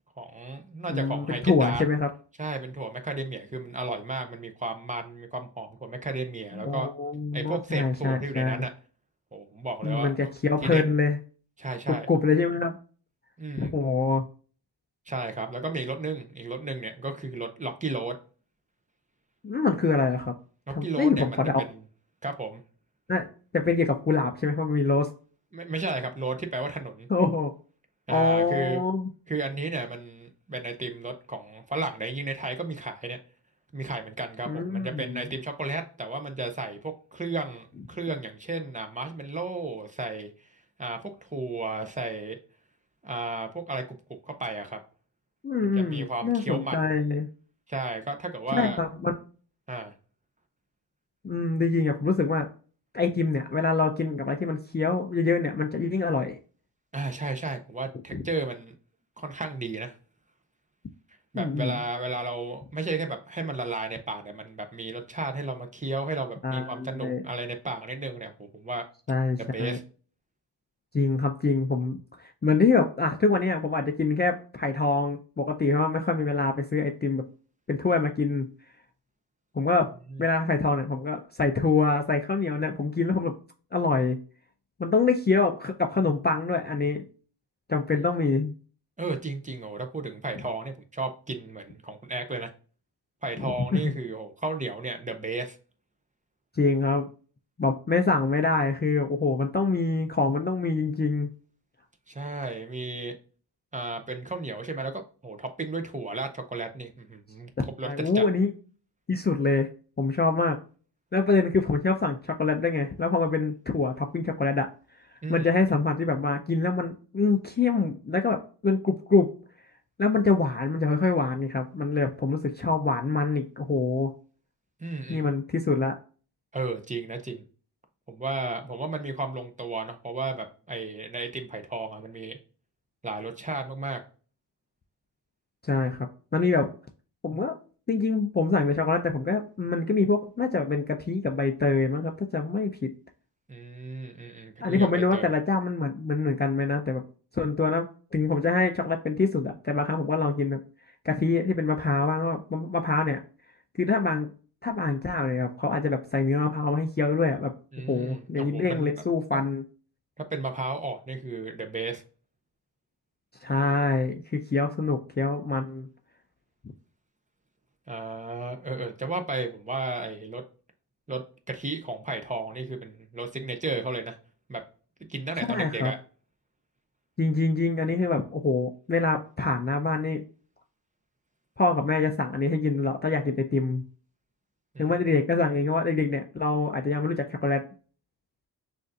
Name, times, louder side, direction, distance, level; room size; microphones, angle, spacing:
voice 1, 0.2-1.8 2.4-6.9 7.3-8.7 9.3-10.3 10.6-10.8 11.6-12.1 13.4-13.7 15.1-18.2 20.8-21.8 22.2-22.6 25.5-27.1 28.1-28.8 29.3-33.2 33.7-40.3 40.8-42.4 43.0-43.8 44.3-44.8 45.8-46.9 47.7-48.8 49.7-49.9 56.9-58.7 59.2-60.0 61.3-68.8 69.4-69.8 87.9-88.4 89.0-92.5 93.2-95.6 102.1-103.1 103.7-107.5 107.8-108.2 115.2-115.5 124.8-125.3 126.5-127.4 128.1-132.4 133.0-134.0 143.5-145.3 157.7-159.0 159.3-159.4 160.2-162.0 167.9-170.4 171.1-174.2 174.5-174.6 175.1-176.0 184.7-185.0, right 3 dB, 20° right, 0.6 m, -33 dB
voice 2, 0.9-2.1 6.6-8.6 9.8-11.2 11.9-12.8 13.6-14.3 19.4-20.3 20.7-21.5 23.1-23.3 23.5-25.1 27.1-27.5 28.1-29.1 34.5-35.2 45.4-47.3 48.5-49.1 51.2-52.5 52.9-56.4 58.1-58.2 61.3-61.8 66.4-67.2 69.1-69.8 70.9-72.0 72.4-77.2 77.7-78.5 79.6-79.9 80.2-83.3 83.7-84.2 84.8-87.0 87.7-88.5 93.4-93.8 96.6-97.1 97.6-101.3 107.8-108.5 109.1-109.7 110.0-110.6 111.1-114.7 115.3-119.3 120.0-124.1 125.1-126.0 135.7-136.1 136.3-136.7 137.2-137.5 137.9-142.9 144.6-147.0 147.3-147.9 148.1-150.6 151.1-153.2 153.8-154.3 154.6-157.5 157.9-159.6 163.4-165.9 175.5-175.9 177.2-180.2 181.6-183.8 184.8-187.6, left 4 dB, 25° left, 0.3 m, -25 dB
6.2 x 2.6 x 2.6 m
wide cardioid pair, 135°, 40 cm